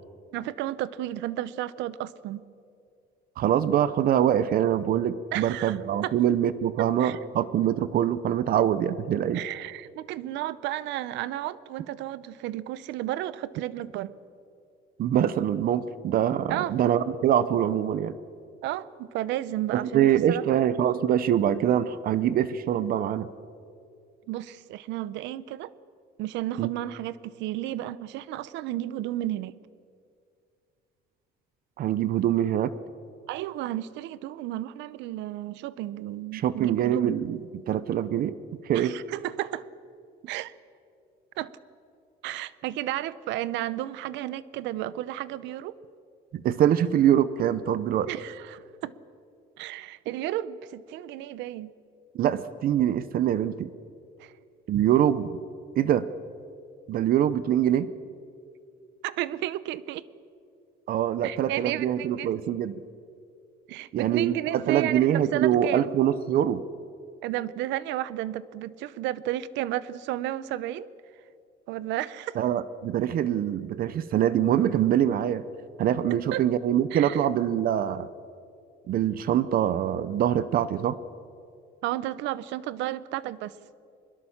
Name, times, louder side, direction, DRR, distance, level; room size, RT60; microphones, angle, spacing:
voice 1, 0.3-2.4 5.3-5.8 6.0-6.1 6.8-7.2 9.3-14.1 16.5-16.7 18.6-20.6 24.3-25.7 26.2-29.5 33.3-37.1 38.7-39.7 40.3-40.5 41.4-41.5 42.2-45.7 48.1-48.9 49.6-51.7 54.2-54.3 59.0-60.0 61.2-62.3 63.7-65.9 67.2-70.9 71.7-72.4 76.3-76.4 76.9-77.3 81.8-83.6, right 14 dB, 85° right, 17 dB, 0.8 m, -32 dB
voice 2, 3.4-9.4 15.0-18.2 19.7-23.3 26.6-26.7 31.8-32.7 36.3-37.4 37.7-38.4 38.6-38.9 46.3-48.1 52.1-53.7 54.7-55.3 55.8-56.0 56.9-57.9 60.9-62.8 63.9-66.6 72.4-75.4 75.8-78.1 78.9-81.0, right 10 dB, 55° right, 15 dB, 0.8 m, -24 dB
22.0 x 21.5 x 7.3 m, 2.4 s
cardioid pair, 140°, 18 cm